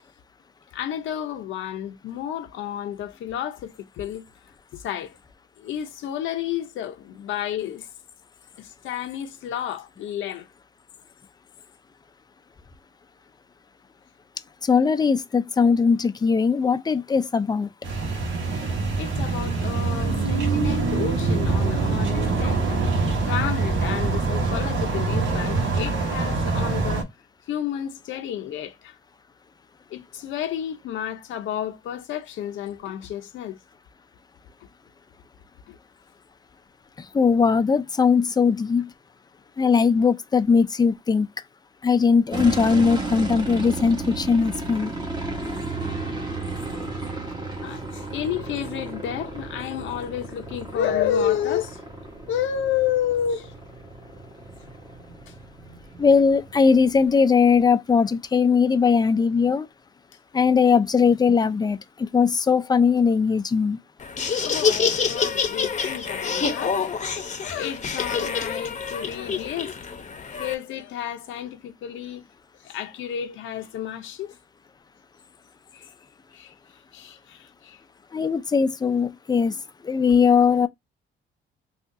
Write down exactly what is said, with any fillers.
Another one, more on the philosophical side, is Solaris by S- Stanislaw Lem. Solaris, that sounds intriguing. What it is about? It's about a sentient ocean on a distant planet and the psychological impact it has on the humans studying it. It's very much about perceptions and consciousness. Oh wow, that sounds so deep. I like books that makes you think. I didn't enjoy more contemporary science fiction as well. Uh, any favorite there? I am always looking for new authors. Well, I recently read a Project Hail Mary by Andy Weir, and I absolutely loved it. It was so funny and engaging. Oh, I have heard great things about that. It's on my to read list. Is it as scientifically accurate as The Martian? I would say so, yes. We are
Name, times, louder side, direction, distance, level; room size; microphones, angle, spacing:
voice 1, 0.7-4.2 4.7-5.2 5.6-7.9 8.6-10.5 19.0-22.8 23.3-27.1 27.5-28.9 29.9-33.6 35.7-35.8 47.6-51.8 52.3-53.5 55.3-55.4 64.4-69.8 70.4-72.2 72.6-74.3 75.7-75.9 76.3-76.5 76.9-77.8, left 10 dB, 80° left, 0.7 m, -31 dB
voice 2, 14.6-17.7 37.0-38.9 39.6-41.3 41.8-44.9 56.0-59.7 60.3-63.8 78.1-79.6 79.8-80.7, left 5 dB, 20° left, 0.4 m, -20 dB
sound 1, 17.8-27.0, right 3 dB, 70° right, 1.1 m, -24 dB
sound 2, 42.3-57.1, right 2 dB, 20° right, 1.1 m, -34 dB
Laughter, 64.0-70.5, left 5 dB, 35° left, 0.8 m, -27 dB
3.7 x 2.4 x 2.6 m
cardioid pair, 90°, 20 cm